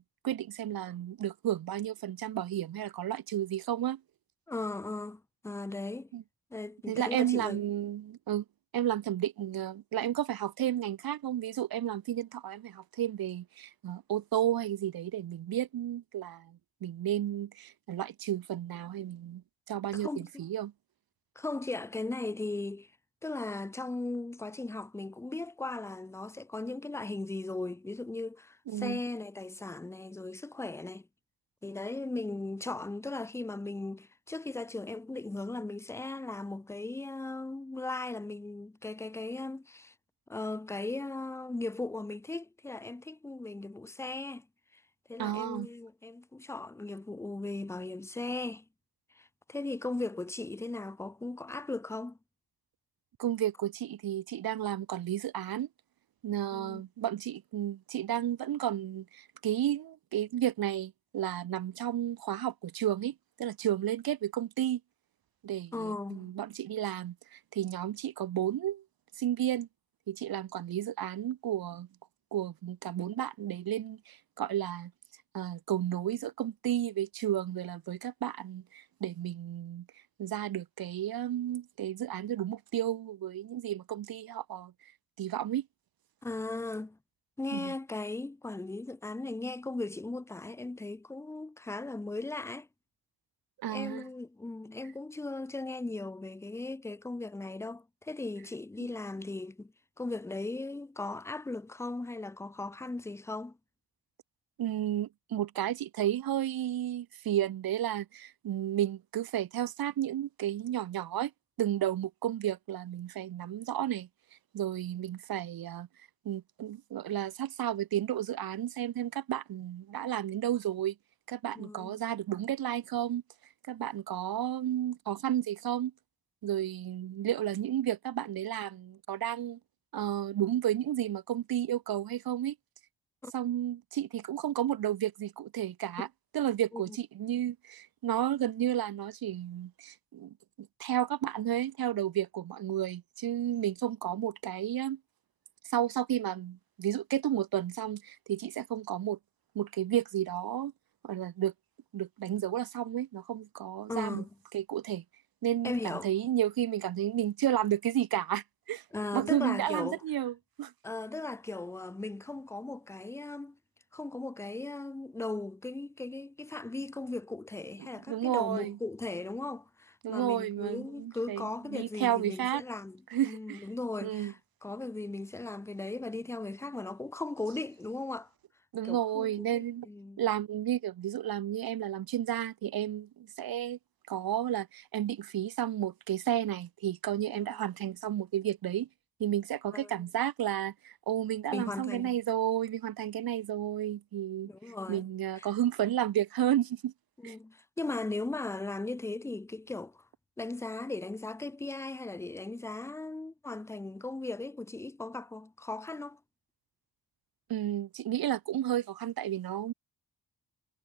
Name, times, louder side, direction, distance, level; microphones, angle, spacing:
voice 1, 0.0-4.0 6.1-6.2 6.9-8.4 8.7-20.7 28.7-29.0 45.2-45.7 53.2-55.7 56.2-64.8 65.4-68.8 69.2-69.7 70.1-71.9 72.3-74.9 75.3-79.9 80.2-84.7 85.2-85.7 87.5-87.7 93.6-94.0 104.6-111.3 111.6-114.1 114.5-115.9 116.2-120.9 121.3-123.2 123.7-125.9 126.4-129.6 129.9-132.5 133.3-136.1 136.3-145.0 145.7-149.2 149.5-150.7 151.0-151.5 151.9-154.2 154.5-155.0 155.4-158.8 159.1-160.7 167.8-168.8 170.0-172.6 173.1-173.7 174.0-174.3 178.7-179.9 180.2-183.8 184.1-188.9 189.2-194.5 194.9-196.9 197.2-197.4 207.5-209.7, right 11 dB, 70° right, 0.7 m, -32 dB
voice 2, 4.5-6.1 6.5-7.6 19.9-20.5 21.4-22.9 23.2-31.1 31.6-39.9 40.3-44.5 44.7-44.8 45.1-48.6 49.1-52.2 56.5-56.8 65.7-66.3 86.2-87.0 87.4-92.7 93.7-103.6 121.5-121.9 133.2-133.3 136.7-136.8 153.9-154.3 155.6-156.1 158.9-160.0 160.8-163.6 163.9-178.3 178.8-180.2 187.3-187.5 189.7-190.0 191.5-192.1 194.5-195.0 195.4-195.5 197.2-200.0 200.4-206.2, left 2 dB, 10° left, 0.5 m, -38 dB
wide cardioid pair, 135°, 37 cm